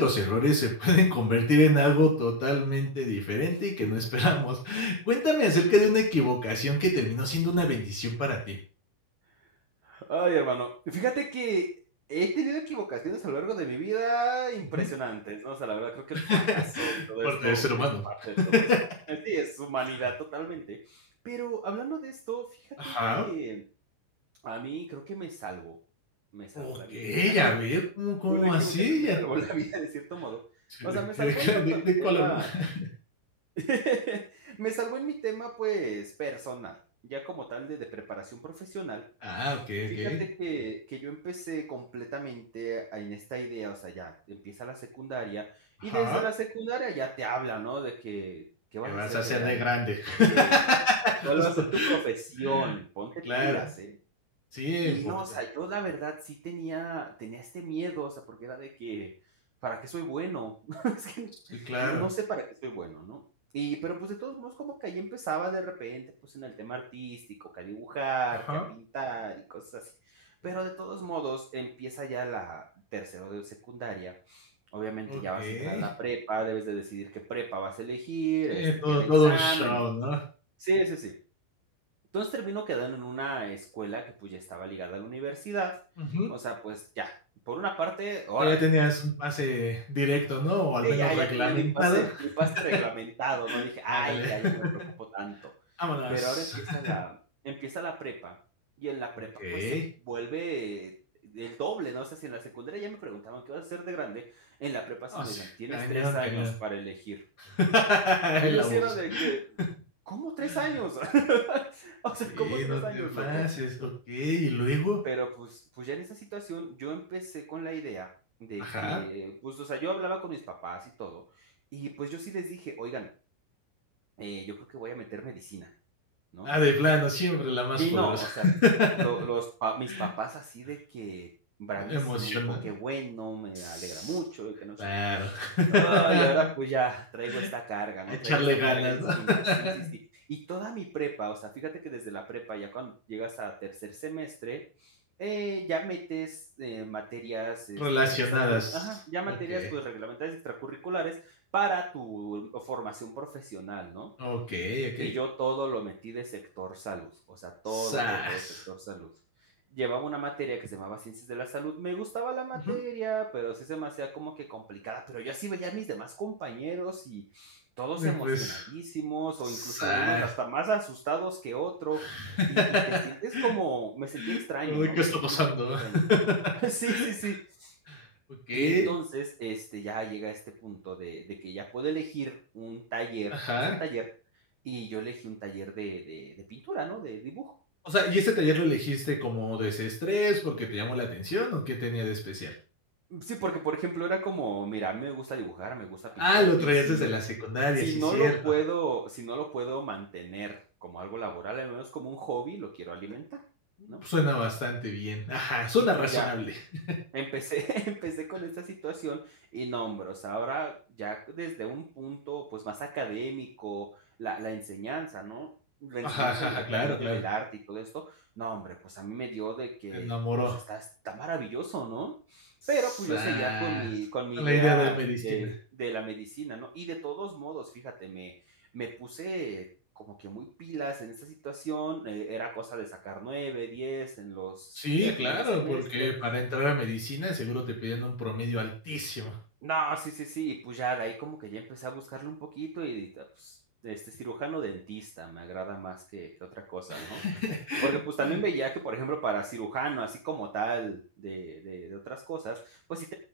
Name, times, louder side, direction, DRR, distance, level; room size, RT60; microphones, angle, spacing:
voice 1, 0.0-8.6 14.8-14.9 16.1-18.0 18.4-18.8 22.8-23.3 26.5-29.2 30.7-32.9 39.2-40.2 45.8-46.2 48.8-51.4 51.7-52.0 52.4-52.7 53.2-53.7 54.5-55.0 61.7-62.0 68.5-68.6 75.1-75.9 78.5-80.2 86.0-86.4 88.4-92.1 93.5-93.6 93.9-94.9 95.8-96.9 99.4-99.8 105.1-106.5 107.4-108.8 109.1-109.3 110.4-110.6 112.4-115.0 118.6-119.0 126.4-128.9 129.1-129.2 129.9-130.1 131.9-132.7 133.5-134.2 134.8-136.5 137.3-137.5 138.1-139.9 147.8-148.8 149.5-149.7 154.2-155.1 157.7-158.7 162.7-162.8 168.0-168.7 169.4-170.3 172.0-173.0 173.3-173.5 174.2-174.4 174.7-176.5 176.9-177.1 177.9-178.1 178.5-178.9 183.3-183.8 187.8-192.5 196.2-198.4 203.8-206.5 206.9-207.0 216.0-217.2 219.9-220.6 223.1-223.9 224.4-225.5 234.7-239.4 246.9-247.9 248.2-248.4, left 1 dB, 35° left, 0 dB, 2.6 m, -27 dB
voice 2, 9.8-11.7 12.1-18.7 19.1-23.6 24.4-25.8 26.3-27.0 27.3-27.5 28.3-30.4 30.8-32.5 33.6-36.8 37.1-39.0 39.4-39.6 39.9-48.4 48.7-49.6 50.2-50.5 51.2-53.9 54.8-58.2 58.4-59.1 59.6-63.2 63.5-67.2 67.5-69.6 70.1-72.6 72.9-79.8 80.6-81.1 82.1-85.8 86.3-87.1 87.5-88.6 90.8-94.6 95.1-95.3 96.1-97.1 97.4-98.3 98.8-99.8 100.1-100.9 101.2-107.2 108.4-109.4 110.1-113.4 115.0-118.1 118.4-123.1 124.2-125.7 126.3-126.5 127.8-128.5 129.0-131.3 131.6-132.4 132.6-134.8 135.2-135.4 135.7-139.7 140.1-154.1 155.0-158.4 158.7-159.1 159.7-172.0 172.5-172.6 173.1-175.4 175.8-176.0 176.6-177.7 178.5-184.1 184.7-187.5 193.1-197.1 197.8-203.4 203.9-204.0 205.8-206.3 207.1-210.7 211.0-213.9 214.2-215.5 215.8-220.1 220.4-225.0 225.2-229.6 230.0-236.1 239.6-243.6 243.8-247.2 247.8-253.1, right 5 dB, 65° right, 4 dB, 1.8 m, -34 dB
16.0 x 8.4 x 3.9 m, 0.35 s
omnidirectional pair, 5.6 m